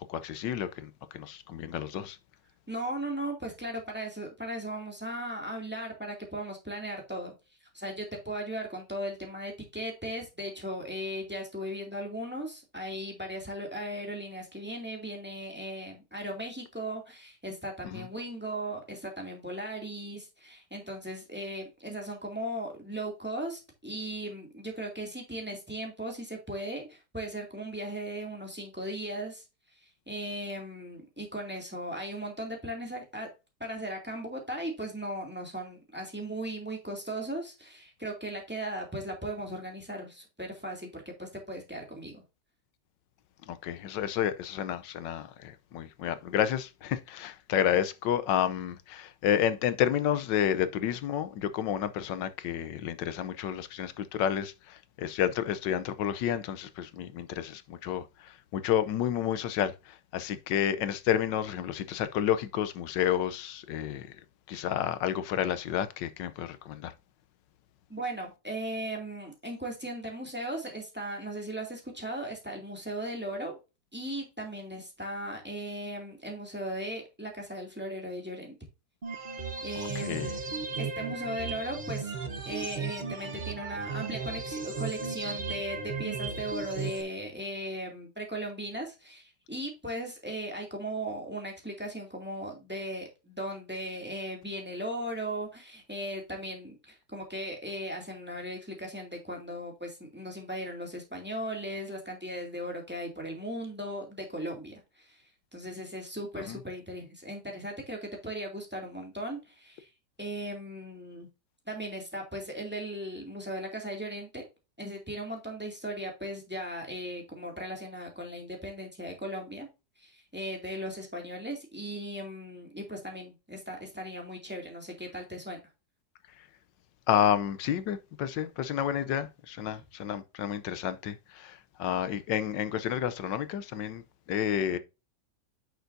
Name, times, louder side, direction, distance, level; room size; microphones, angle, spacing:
voice 1, 0.0-2.2 17.9-18.1 43.5-64.1 64.5-66.9 79.9-80.3 106.4-106.6 127.1-134.0 134.3-134.8, left 10 dB, 85° left, 1.4 m, -30 dB
voice 2, 2.7-7.3 7.7-29.4 29.8-33.3 33.6-42.2 67.9-73.6 73.9-78.6 79.6-80.3 80.8-82.1 82.5-105.2 105.5-109.9 110.2-111.3 111.7-114.4 114.8-119.7 120.0-125.6, right 1 dB, 5° right, 2.4 m, -37 dB
sound 1, 79.0-87.0, right 4 dB, 35° right, 1.0 m, -35 dB
9.1 x 6.7 x 2.6 m
omnidirectional pair, 1.9 m